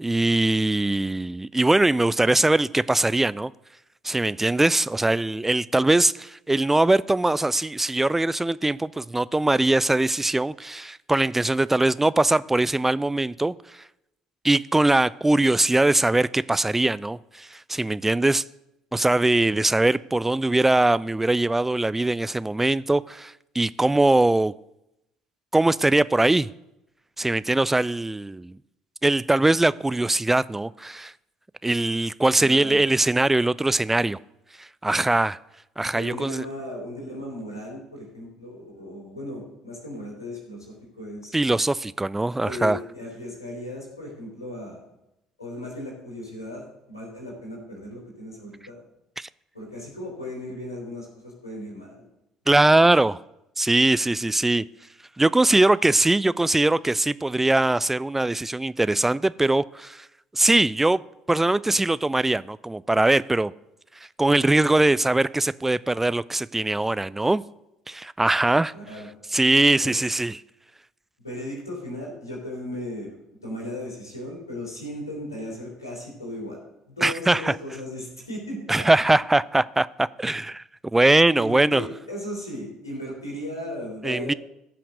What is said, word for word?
Y, y bueno, y me gustaría saber el qué pasaría, ¿no? Si me entiendes, o sea, el, el tal vez el no haber tomado, o sea, si, si yo regreso en el tiempo, pues no tomaría esa decisión con la intención de tal vez no pasar por ese mal momento y con la curiosidad de saber qué pasaría, ¿no? Si me entiendes, o sea, de, de saber por dónde hubiera, me hubiera llevado la vida en ese momento y cómo, cómo estaría por ahí. Si me entiendes, o sea, el, el- tal vez la curiosidad, ¿no? El, ¿cuál sería el, el escenario, el otro escenario? Ajá, ajá, yo Un con dilema, un dilema moral, por ejemplo, o, o, bueno, más que moral, tal vez filosófico, es, filosófico, ¿no? Ajá. ¿te, te arriesgarías, por ejemplo, a, o más bien la curiosidad, vale la pena perder lo que tienes ahorita? Porque así como pueden ir bien algunas cosas, pueden ir mal. Claro, sí, sí, sí, sí. Yo considero que sí, yo considero que sí podría ser una decisión interesante, pero sí, yo personalmente sí lo tomaría, ¿no? Como para ver, pero con el riesgo de saber que se puede perder lo que se tiene ahora, ¿no? Ajá. Claro. Sí, sí, sí, sí. Veredicto final, yo también me tomaría la decisión, pero sí intentaría hacer casi todo igual. Dos, tres cosas distintas. Bueno, bueno. Y eso sí, invertiría, En vaya,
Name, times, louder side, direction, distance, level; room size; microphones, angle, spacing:
voice 1, 0.0-3.5 4.0-13.5 14.4-18.4 18.9-24.5 25.5-26.5 27.2-28.6 29.0-31.1 31.6-34.2 34.6-35.4 35.8-36.4 41.3-42.8 49.2-49.3 52.5-53.2 53.6-54.6 55.2-60.1 60.3-61.0 61.3-63.5 64.2-67.4 67.9-68.7 69.3-70.4 77.0-77.6 78.7-80.6 80.9-81.8 84.0-84.3, right 2 dB, 10° right, 0.3 m, -21 dB
voice 2, 32.4-32.8 35.9-41.4 42.5-44.8 45.4-48.8 49.5-52.0 68.7-69.1 69.8-70.1 71.2-76.6 76.9-78.9 81.4-84.4, left 1 dB, 90° left, 3.5 m, -36 dB
15.5 x 5.9 x 6.5 m
figure-of-eight pair, 55°, 2 cm